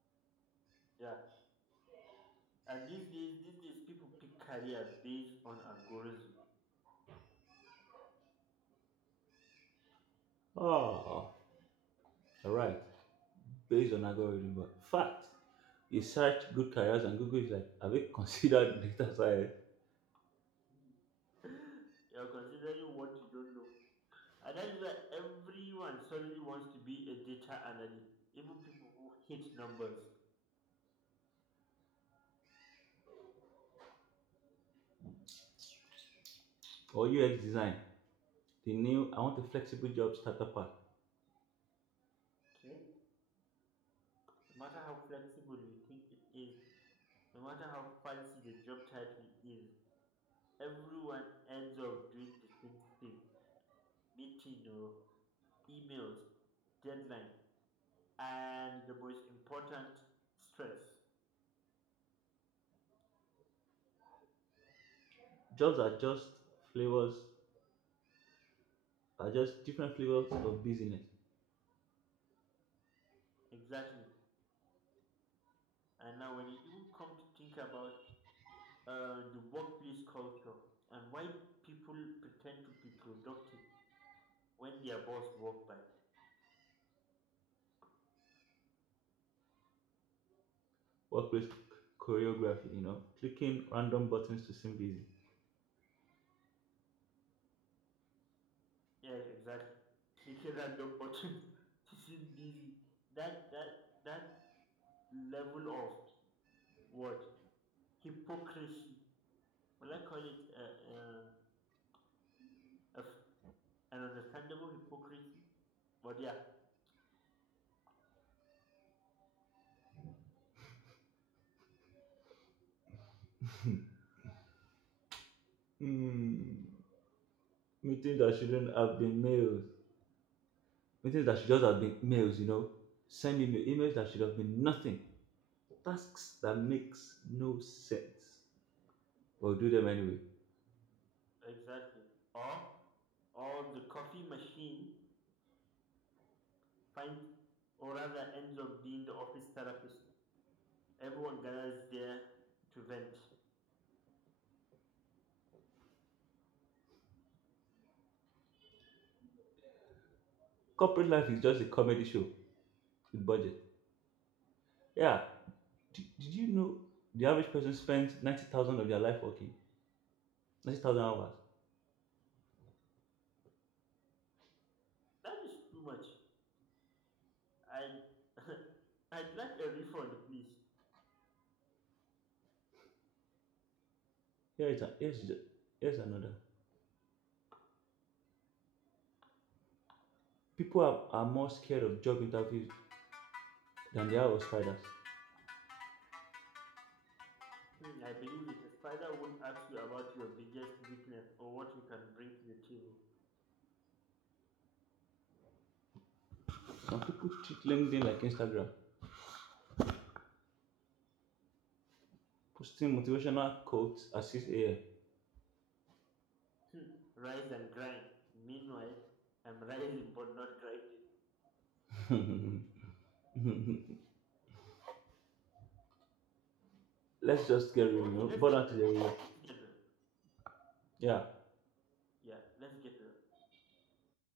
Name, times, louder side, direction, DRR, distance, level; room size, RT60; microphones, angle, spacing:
voice 1, 1.9-2.3 7.1-7.2 7.5-8.1 9.5-9.7 10.6-11.3 12.3-13.0 13.5-19.5 32.5-32.8 33.1-33.3 33.8-33.9 35.0-37.8 38.7-40.7 64.7-66.3 66.7-67.2 68.3-68.4 69.2-71.0 78.5-78.7 84.0-84.2 91.1-95.0 100.2-100.3 120.0-120.1 120.6-120.7 123.0-123.1 123.4-123.8 124.2-124.4 125.1-125.2 125.8-126.7 127.8-129.7 131.0-132.7 133.1-135.0 135.8-138.4 139.4-140.2 158.6-159.0 159.6-159.7 160.8-162.3 163.1-163.6 165.0-165.3 165.9-166.8 167.1-169.5 170.6-171.3 184.6-185.4 185.8-186.4 190.6-192.7 193.9-194.9 206.5-208.7 209.0-210.0 212.6-214.8 221.9-222.9 223.3-224.0 224.5-225.0 227.2-229.3 231.0-231.3, right 11 dB, 35° right, 10 dB, 0.4 m, -36 dB
voice 2, 2.7-6.3 20.7-20.9 21.4-21.8 22.1-23.7 24.1-28.0 28.3-30.0 42.6-42.8 44.5-46.0 46.3-46.5 47.3-49.7 50.6-53.2 54.1-54.9 55.7-56.1 56.8-57.3 58.2-59.9 60.4-60.7 73.5-74.0 76.0-77.9 78.9-80.6 80.9-81.4 81.6-83.4 84.6-85.8 99.0-99.6 100.2-101.4 101.9-102.7 103.1-103.7 104.0-104.2 105.1-106.0 106.9-107.2 108.0-109.0 109.8-111.3 112.9-113.2 113.9-115.4 116.0-116.4 141.4-142.1 142.3-142.6 143.3-144.9 146.9-147.2 147.8-150.0 151.0-152.2 152.7-153.3 175.2-176.2 177.7-178.0 178.4-178.6 179.1-180.5 197.8-202.9 216.7-216.9 217.2-218.1 218.3-219.0 219.4-221.0 227.9-228.8 229.4-229.7 232.2-233.1, right 1 dB, 10° right, 0 dB, 2.0 m, -49 dB
sound 1, 192.4-200.9, left 3 dB, 20° left, 1.3 m, -54 dB
8.8 x 7.0 x 4.2 m, 0.73 s
figure-of-eight pair, 90°, 0 cm